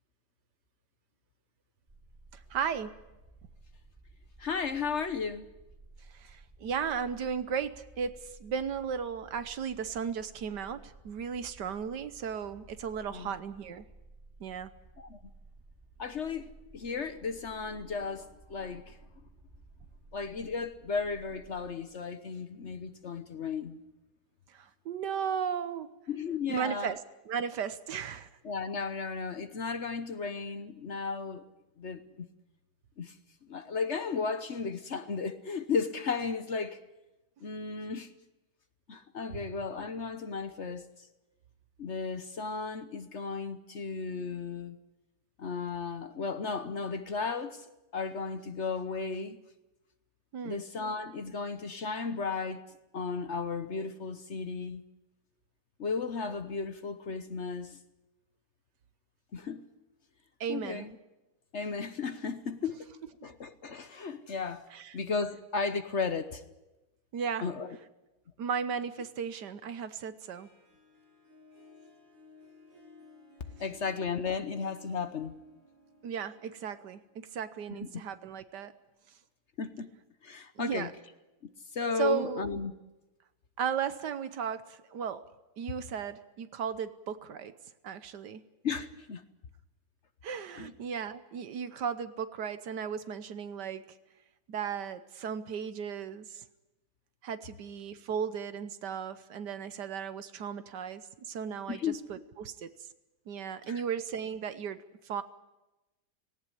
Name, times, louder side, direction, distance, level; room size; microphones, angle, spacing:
sound 1, 1.9-21.7, right 2 dB, 30° right, 5.4 m, -56 dB
voice 1, 2.3-2.9 6.1-13.9 14.4-14.7 24.5-25.9 26.5-27.0 27.3-28.3 50.3-50.6 60.4-60.9 63.2-63.3 64.7-65.0 67.1-67.5 68.4-70.5 76.0-78.7 80.6-80.9 82.0-82.4 83.6-85.2 85.6-87.5 87.8-88.4 90.2-93.9 94.5-96.4 97.2-102.7 103.3-105.2, right 7 dB, 65° right, 1.5 m, -35 dB
voice 2, 4.4-5.5 13.1-13.4 15.0-15.2 16.0-19.0 20.1-23.8 26.1-27.0 28.4-31.4 31.8-32.3 33.0-33.2 33.5-36.8 37.4-38.1 38.9-41.1 41.8-44.8 45.4-47.7 47.9-49.4 50.4-52.6 52.9-54.8 55.8-57.8 59.3-59.6 60.5-61.0 61.5-62.9 63.2-64.7 64.9-66.4 67.4-67.8 73.6-75.4 77.7-77.9 79.6-79.9 80.2-80.9 81.7-82.7 88.6-89.2 90.5-90.7 101.7-102.0 103.6-103.8, left 5 dB, 45° left, 1.1 m, -35 dB
Harp, 70.3-77.2, left 3 dB, 45° right, 7.5 m, -58 dB
18.5 x 17.5 x 10.0 m
omnidirectional pair, 2.0 m